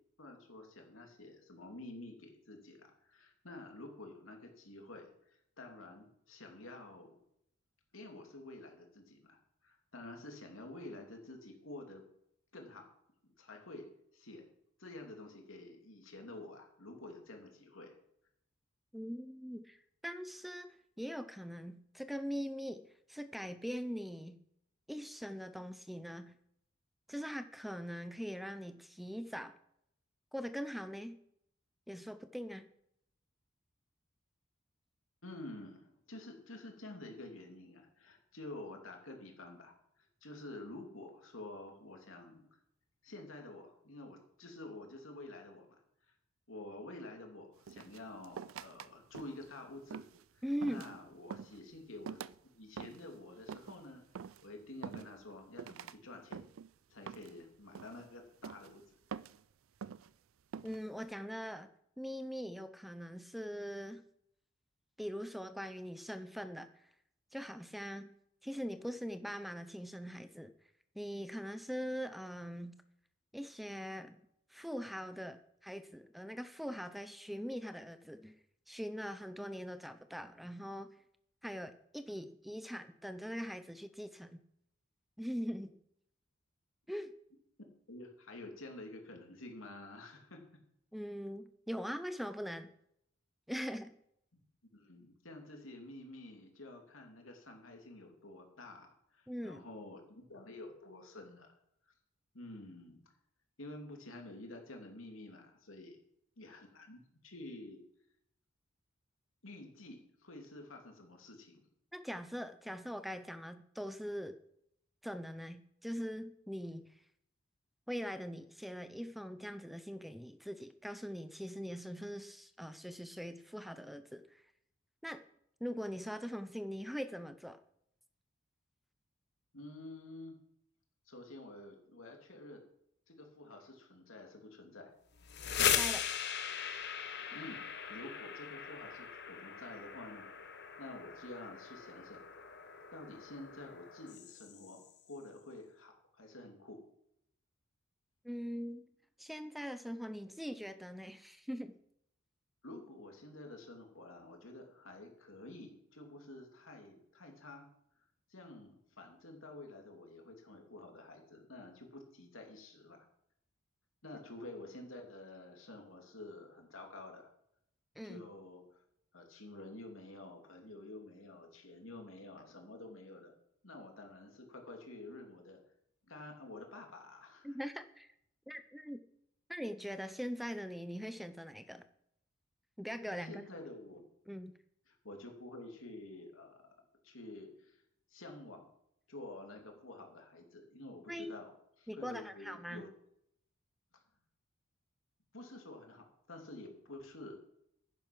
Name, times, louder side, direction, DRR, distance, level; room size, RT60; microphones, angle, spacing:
voice 1, 0.2-7.2 7.9-12.1 12.5-12.9 13.2-14.5 14.8-17.9 35.2-42.5 43.0-45.7 46.5-50.0 50.3-52.2 52.5-54.0 54.4-56.5 56.9-59.0 87.6-90.5 94.3-94.4 94.7-101.5 102.3-103.0 103.6-106.0 106.4-107.8 109.4-111.6 129.5-130.4 131.1-132.6 133.1-134.9 137.2-140.3 140.8-142.2 142.9-146.8 152.6-157.7 158.3-163.0 164.0-167.3 168.0-168.7 169.1-173.3 173.6-175.6 176.1-177.5 183.2-184.0 184.9-186.8 187.0-187.8 188.1-188.7 189.1-191.5 191.8-192.9 195.3-197.4, left 2 dB, 85° left, 3 dB, 2.8 m, -50 dB
voice 2, 18.9-19.8 20.0-22.8 23.1-24.4 24.9-26.3 27.1-29.5 30.3-31.2 31.9-32.7 50.4-50.9 60.6-61.7 62.0-64.0 65.0-66.7 67.3-68.1 68.4-70.5 71.0-72.7 73.3-74.2 74.5-78.3 78.7-80.9 81.4-84.4 85.2-85.8 86.9-87.1 90.9-92.7 93.5-93.9 99.3-99.6 111.9-114.3 115.0-116.9 117.9-124.4 125.0-125.2 125.6-127.6 135.6-136.1 148.2-148.9 149.2-151.7 168.0-168.2 177.4-178.1 178.5-179.0 179.5-181.8 182.8-183.4 184.3-184.5 191.1-191.3 191.9-192.8, equal, ahead, 11 dB, 0.6 m, -42 dB
sound 1, 47.7-48.9 49.1-49.5 49.9-50.2 50.6-51.0 51.3-51.6 52.1-52.4 52.8-53.1 53.5-53.8 54.1-54.4 54.8-55.3 55.6-56.0 56.3-56.7 57.1-57.4 57.7-58.1 58.4-58.7 59.1-59.4 59.8-60.1 60.5-60.8, right 7 dB, 85° right, 0.4 m, -46 dB
sound 2, 135.1-144.9, left 8 dB, 60° left, 1.1 m, -39 dB
10.5 x 10.5 x 6.1 m, 0.74 s
head